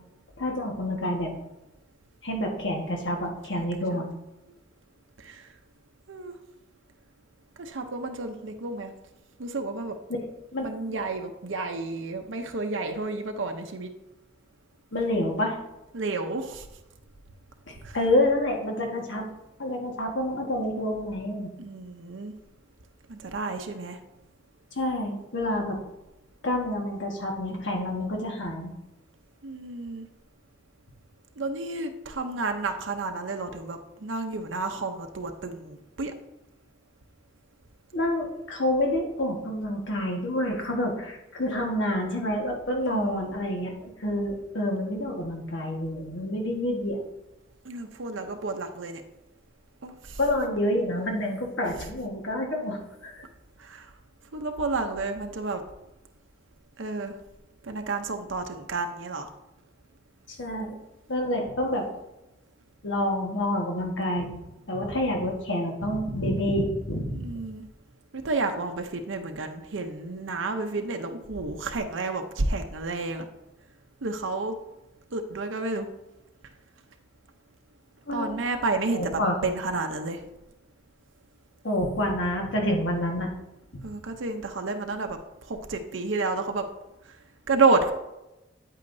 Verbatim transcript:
ถ้าจะออกกำลังกายแบบให้แบบแขนกระชับแบบแขนเล็กลงอ่ะกระชับแล้วมันจะเล็กลงไหมรู้สึกว่ามันแบบมันมันใหญ่แบบใหญ่ไม่เคยใหญ่เท่านี้มาก่อนในชีวิตมันเหลวปะเหลวเออนั่นแหละมันจะกระชับมันจะกระชับแล้วมันก็จะเล็กลงไงอืมมันจะได้ใช่ไหมใช่เวลาแบบกล้ามเนื้อมันกระชับเนี่ยไขมันมันก็จะหายอืมแล้วนี่ทำงานหนักขนาดนั้นเลยเหรอถึงแบบนั่งอยู่หน้าคอมแล้วตัวตึงเปี้ยนั่งเขาไม่ได้ออกกำลังกายด้วยเขาแบบคือทำงานใช่ไหมแล้วก็นอนอะไรเงี้ยคือเออมันไม่ได้ออกกำลังกายเลยมันไม่ได้ยืดเหยียดพูดแล้วก็ปวดหลังเลยเนี่ยก็นอนเยอะอยู่นะมันแดงก็แปดชั่วโมงก็ชั่วโมงพูดแล้วปวดหลังเลยมันจะแบบเออเป็นอาการส่งต่อถึงกันนี้หรอใช่นั่นแหละต้องแบบลองลองออกกำลังกายแต่ว่าถ้าอยากลดแขนต้องเบเบ้ไม่แต่อยากลองไปฟิตเนสเหมือนกันเห็นน้าไปฟิตเนสแล้วโอ้โหแข็งแรงแบบแข็งแรงหรือเขาอึดด้วยก็ไม่รู้ตอนแม่ไปไม่เห็นจะแบบเป็นขนาดนั้นเลยโอ้กว่าน้าจะถึงวันนั้นนะเออก็จริงแต่เขาเล่นมาตั้งแต่แบบหกเจ็ดปีที่แล้วแล้วเขาแบบกระโดด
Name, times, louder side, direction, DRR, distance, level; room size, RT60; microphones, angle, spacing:
voice 1, 0.4-1.3 2.2-4.1 10.5-11.0 14.9-15.6 17.7-19.3 19.6-21.5 24.7-25.8 26.4-28.7 37.9-47.0 50.2-53.2 60.3-60.7 61.1-61.9 62.8-64.3 64.7-67.2 78.1-78.3 78.9-79.4 81.6-83.3, left 1 dB, 70° left, 1 dB, 1.5 m, -28 dB
voice 2, 5.2-5.5 6.1-6.3 7.6-8.9 9.4-10.0 10.6-13.9 15.9-16.6 17.8-18.0 21.6-22.3 23.1-24.0 29.4-30.1 31.4-36.1 42.8-43.3 47.6-49.0 49.8-50.2 53.6-53.9 54.3-55.6 56.8-57.1 57.6-59.3 67.1-67.6 68.1-73.3 74.0-74.5 75.1-75.9 78.1-80.2 83.8-85.2 85.5-86.7 87.5-87.9, right 3 dB, 80° right, 5 dB, 0.7 m, -30 dB
9.2 x 8.4 x 2.7 m, 0.96 s
head